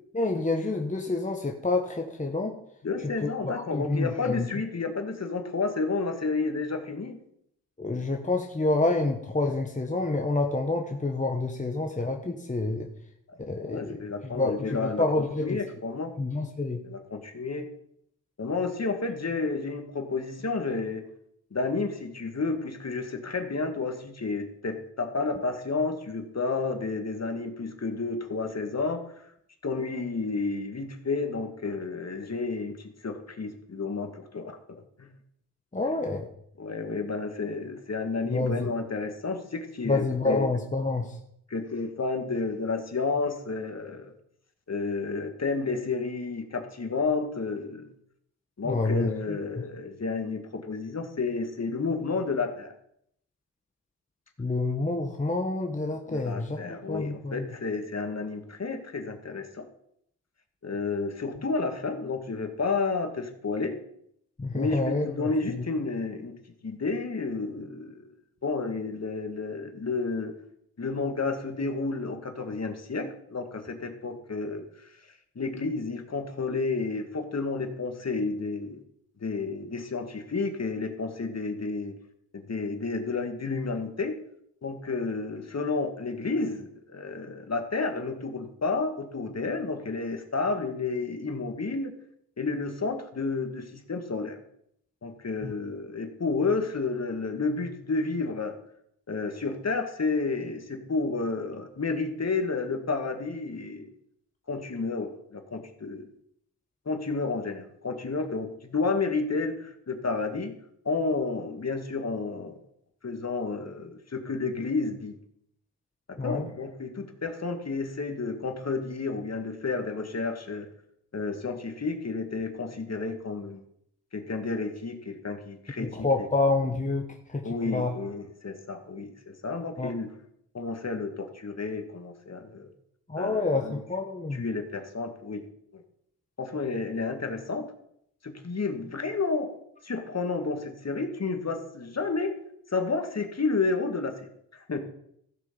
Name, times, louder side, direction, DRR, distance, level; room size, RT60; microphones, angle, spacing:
voice 1, 0.1-2.5 3.2-4.5 7.8-12.9 13.5-15.6 16.2-16.8 35.7-36.3 38.3-38.7 39.8-41.2 48.6-49.6 54.4-57.5 64.4-65.6 95.4-95.5 116.2-116.5 125.8-127.9 129.8-129.9 133.1-134.4, left 2 dB, 20° left, 3 dB, 1.5 m, -28 dB
voice 2, 2.8-7.2 13.3-16.1 16.8-17.7 18.4-21.1 21.5-29.0 29.6-32.8 33.0-35.1 36.6-40.5 41.5-44.1 44.7-47.9 48.6-52.7 56.1-59.7 60.6-63.8 64.5-66.4 66.6-68.1 68.4-70.3 70.8-74.9 75.4-78.8 79.2-82.0 82.3-84.2 84.6-91.9 92.4-94.4 95.0-98.6 99.1-103.9 104.5-106.1 106.9-110.6 110.9-112.6 113.0-115.1 116.1-120.7 121.1-123.6 124.1-126.1 127.4-130.1 130.5-132.7 133.2-133.8 134.3-135.4 135.7-135.8 136.4-137.7 138.2-139.5 139.8-142.3 142.7-144.8, left 4 dB, 35° left, 6 dB, 2.2 m, -31 dB
15.0 x 6.3 x 5.3 m, 0.72 s
hypercardioid pair, 45°, 42 cm